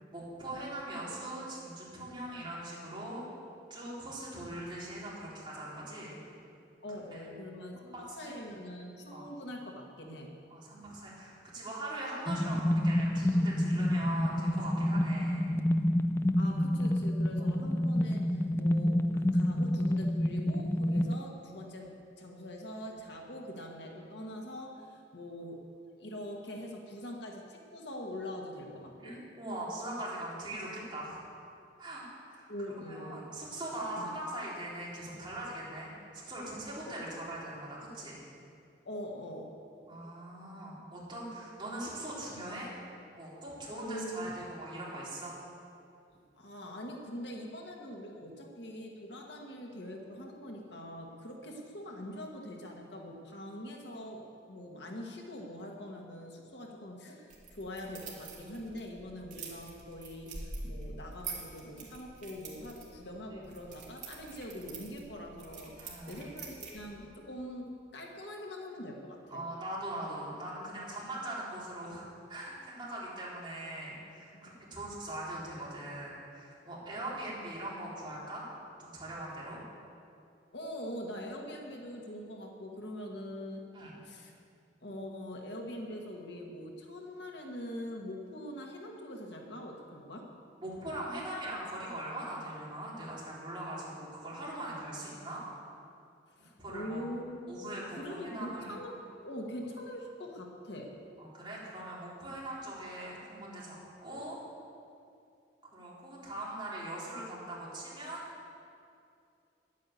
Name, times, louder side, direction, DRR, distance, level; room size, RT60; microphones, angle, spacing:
voice 1, 0.1-3.3 3.7-6.2 7.1-7.3 7.8-7.9 8.2-8.4 9.1-9.3 10.5-15.4 29.0-31.2 31.8-32.5 32.8-38.2 39.9-42.7 43.2-45.4 65.7-66.3 69.3-78.4 78.8-79.6 83.7-83.9 90.6-95.4 96.6-97.1 97.5-98.7 101.2-104.4 105.7-108.3, right 1 dB, 25° right, -7 dB, 4.1 m, -41 dB
voice 2, 6.8-10.3 16.4-25.6 26.0-29.2 32.5-33.2 34.0-34.1 36.9-37.0 38.9-39.5 43.9-44.3 46.4-69.4 74.3-74.5 80.5-83.7 84.0-84.3 84.8-90.3 96.4-100.9, left 1 dB, 70° left, 0 dB, 1.7 m, -43 dB
sound 1, 12.3-21.2, left 1 dB, 15° left, 0.3 m, -28 dB
sound 2, 57.3-67.1, right 4 dB, 45° right, 2.6 m, -46 dB
11.0 x 9.3 x 8.3 m, 2.5 s
head